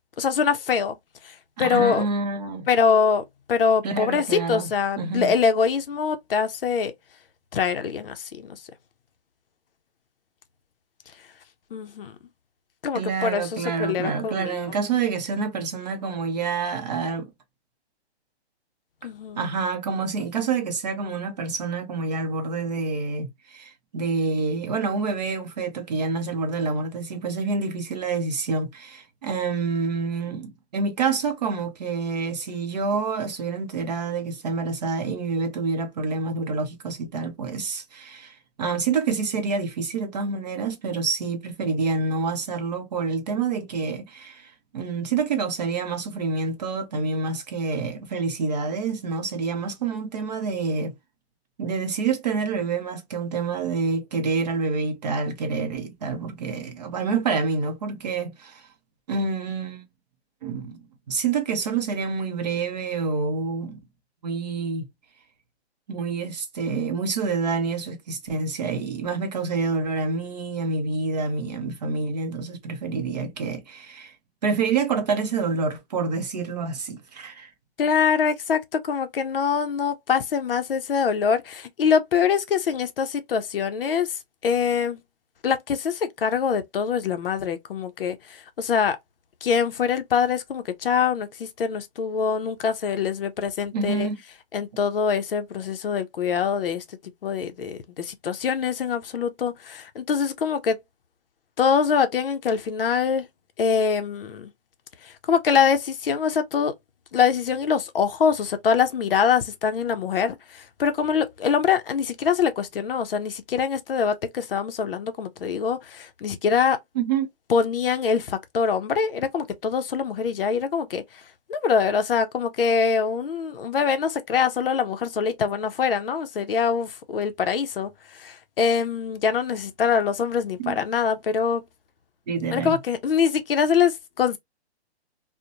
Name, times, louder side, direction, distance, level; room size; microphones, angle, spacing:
voice 1, 0.2-1.0 1.2-2.0 2.7-6.9 7.5-8.6 11.7-12.1 12.8-14.6 19.0-19.4 77.8-85.0 85.4-89.0 89.4-94.1 94.5-96.8 97.2-100.8 101.6-103.3 103.6-104.5 105.0-106.7 107.1-116.8 117.5-121.2 121.5-131.6 132.5-134.4, left 6 dB, 60° left, 0.5 m, -24 dB
voice 2, 1.6-2.7 3.8-4.7 5.0-5.3 12.9-17.3 19.4-50.9 51.6-58.7 59.1-59.9 60.4-63.8 64.2-64.9 65.9-74.1 74.4-77.5 93.7-94.2 117.0-117.3 130.6-130.8 132.3-132.8, right 4 dB, 40° right, 0.6 m, -27 dB
2.7 x 2.1 x 2.4 m
hypercardioid pair, 160°, 33 cm